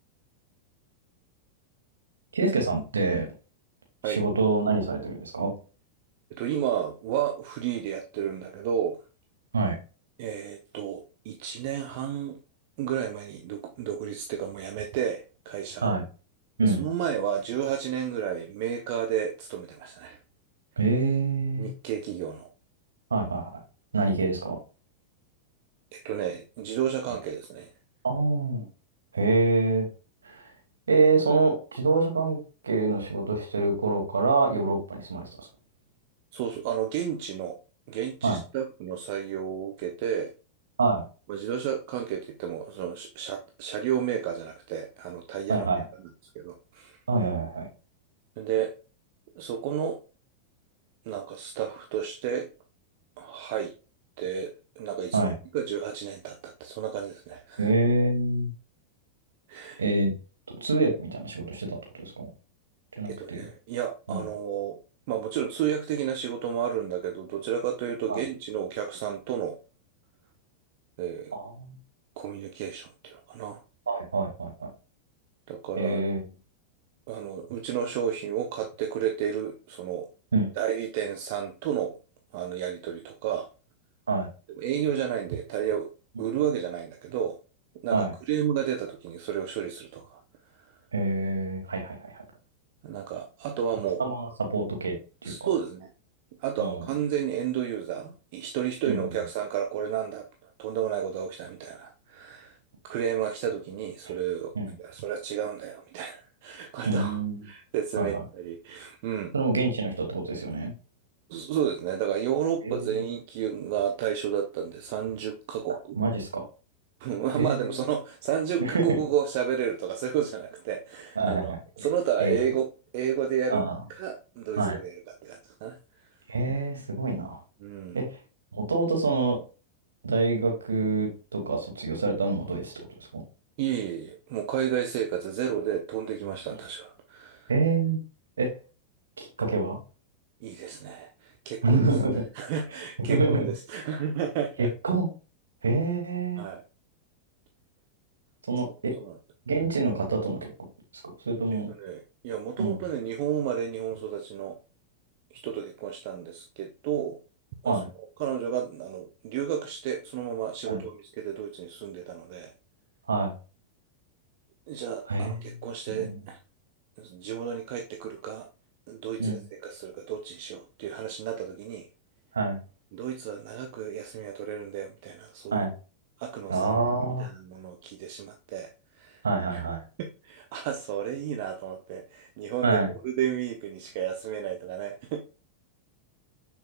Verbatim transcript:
ケイスケさんって仕はい。事何されてるんですか？はえっと、今はフリーでやってるんだけど、い。えっと、いちねんはんぐらい前に独、独立っていうかもう辞めて、会社。はい。うで、そのん。前はじゅうはちねんぐらいメーカーで勤めてましたね。へ日え。系企業の。はいはいはい。何系ですか？あえっとね、自動車関係ですね。あ。へえ。えー、その自動車関係の仕事してる頃からヨーロッパに住まれてたんですそうそう、あの、現地の、現地スタか？ッフの採用を受けて、はまあ、自動車関係って言っても、その車、車両メーカーじゃなくて、あの、タイい。ヤのはいはい。メーカーなんですけど、はいはいはい。で、そこのなんかスタッフとして入って、なんかいつの間にはかじゅうはちねん経ったって、そんな感じですね。い。へえ。えーっと、通訳みたいな仕事してたってことですか？じゃなくて。えっとね、いや、あうん。の、まあもちろん通訳的な仕事もあるんだけど、どちらかというとはい。現地のお客さんとの、えあー、コミュニケーションっていうのかな。はいはいはいはだかい。ら、えあの、うちの商品を買ってくれている、その、ー、うん。代理店さんとの、あの、やり取りとか、はでも営業じゃないんで、タイヤをい。売るわけじゃないんだけど、なんかはクレームが出た時にそれを処理するとか、い。えー、はいはいはいはい。なんか、あとはカスタもマーサポート系ってう、いうか。そうですね。あとはもううん。完全にエンドユーザー、一人一人のお客うん。さんからこれなんだ、とんでもないことが起きたみたいな、クレームが来た時に、それを、いうん。や、それは違うんだよ、みたいなうことをん。説明はいはい。したり、うん。それも現地の人ってことですよね。そそうですね。だからヨーロッパえー、全域が対象だったんでさんじゅっカ国。マジっすか？まあまあでもそのさんじゅっカ国語を喋れるとかそういうことじゃなくて、あの、はいはい。その他は英英語。語、英語でやるあか、ドイあ、ツ語でやはるかって感じですかね。い。えー、すごいな。うん。え、もともとその、大学とか卒業されたのもドイツってことですか？いえいえいえ、もう海外生活ゼロで飛んできました、確か。えー、え、きっかけは？ いいですね。結婚です。結婚です。結婚？えー、はい。その、え、そうなんです。現地の方との結婚ですか？それとえっとも、ね、いや、もとうん。もとね、日本生まれ、日本育ちの人と結婚したんですけど、まあ、そのは彼女があの留学してそのまま仕い。はい。事を見つけてドイツに住んでたので、はじゃい。あ、あの結婚しえてー、地元に帰ってくるか、ドイツで生うん。活するかどっちにしようっていう話になった時に、はい。ドイツは長く休みが取れるんだよみたいな、そういうはい。悪のあささやきみたいなあ、ものを聞いてしまって、はいはいはあ、それいいなと思って、日い。本でゴーはい。ルデンウィークにしか休めないとかね。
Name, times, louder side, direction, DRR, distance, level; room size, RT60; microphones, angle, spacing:
voice 1, 2.3-3.3 4.0-5.5 9.5-9.8 15.8-16.0 16.6-16.8 20.8-21.7 23.1-23.6 23.9-24.6 28.0-28.7 29.1-29.9 30.2-30.5 30.9-32.4 32.6-35.5 38.2-38.4 40.8-41.0 45.5-45.9 47.1-47.7 55.1-55.3 57.6-58.5 59.8-60.1 60.6-61.8 62.0-62.3 63.0-63.5 64.1-64.2 68.1-68.2 71.6-71.8 73.9-74.7 75.8-76.2 80.3-80.5 84.1-84.3 87.9-88.1 90.9-92.2 94.0-94.9 95.2-95.5 96.6-96.8 98.9-99.1 104.6-104.7 106.9-107.4 108.0-108.1 109.3-110.7 112.6-112.9 116.0-116.4 117.4-117.7 118.6-119.0 121.2-121.6 122.2-122.4 123.5-123.7 124.6-124.8 126.3-127.4 127.9-128.0 128.5-129.4 130.0-132.7 133.1-133.2 137.5-138.0 138.4-138.5 139.2-139.8 141.6-142.3 143.0-143.5 144.8-145.1 145.6-146.4 148.5-148.9 149.5-150.5 151.2-151.7 152.6-152.8 157.6-157.9 160.7-160.8 163.1-163.3 165.1-165.5 165.9-166.2 169.2-169.4 172.3-172.6 175.5-175.7 176.5-177.3 179.2-179.8 182.6-182.9, right 3 dB, 70° right, 2 dB, 2.4 m, -26 dB
voice 2, 6.3-9.0 10.2-12.4 12.8-16.0 16.6-20.2 21.6-22.5 25.9-27.7 36.3-37.6 37.9-40.3 41.3-45.6 46.3-47.0 48.4-48.7 49.4-50.0 51.0-52.5 53.2-53.7 54.2-57.7 59.5-59.8 63.2-64.8 65.1-69.6 71.0-71.3 72.2-73.6 75.5-76.0 77.1-80.1 80.6-82.0 82.3-83.5 84.6-85.9 86.2-87.4 87.8-90.2 90.6-90.8 92.8-94.0 95.2-95.9 96.4-102.6 102.9-104.5 104.8-109.3 111.3-116.0 117.0-123.6 123.9-125.8 127.6-128.0 133.6-137.5 140.4-141.8 142.3-144.7 146.4-146.6 149.0-149.2 151.5-154.6 155.3-157.2 157.6-157.8 158.2-162.5 164.7-166.4 167.0-168.5 168.9-171.9 172.9-175.7 176.2-176.7 177.2-179.2 179.5-179.6 180.0-182.8 183.0-185.2, right 9 dB, 50° right, 4 dB, 0.9 m, -32 dB
6.5 x 6.3 x 2.3 m, 0.33 s
figure-of-eight pair, 90°, 0 cm